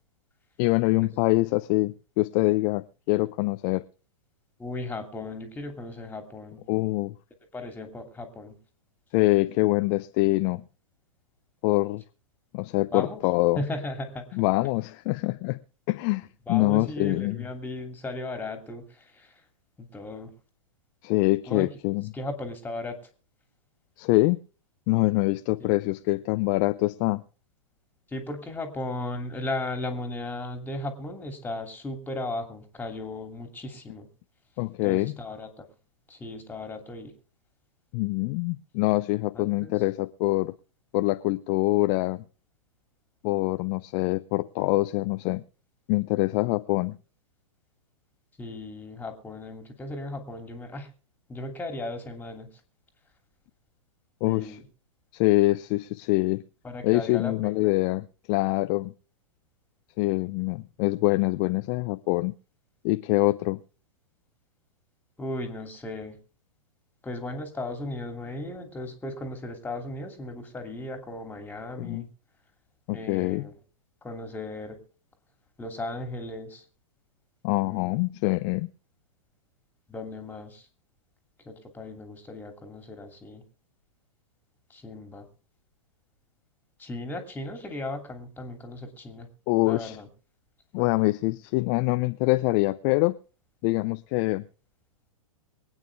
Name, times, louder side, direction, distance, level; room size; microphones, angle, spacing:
voice 1, 0.6-3.8 6.7-7.1 9.1-10.6 11.6-12.0 12.5-13.6 14.3-15.6 15.9-17.4 21.0-22.1 24.0-24.4 24.9-27.2 34.6-35.1 37.9-40.5 40.9-42.2 43.2-45.4 45.9-47.0 54.2-54.6 55.1-56.4 56.8-58.9 60.0-62.3 62.8-63.6 71.8-72.1 72.9-73.5 77.4-78.7 89.5-90.0 90.7-93.2 93.6-94.4, left 22 dB, 35° left, 0.5 m, -25 dB
voice 2, 4.6-6.6 7.5-8.6 12.9-13.2 13.6-14.4 16.5-19.3 19.8-20.3 21.5-21.7 22.1-23.0 25.6-25.7 28.1-34.1 34.8-35.6 36.1-37.1 39.3-39.7 48.4-50.9 51.3-52.5 54.3-54.6 56.6-57.7 65.2-66.2 67.0-72.1 72.9-73.5 74.0-74.8 75.6-76.6 77.6-77.9 79.9-80.7 81.5-83.4 84.7-85.3 86.8-89.3 89.6-90.1, left 2 dB, 10° left, 2.8 m, -36 dB
23.5 x 9.1 x 3.4 m
figure-of-eight pair, 110°, 18 cm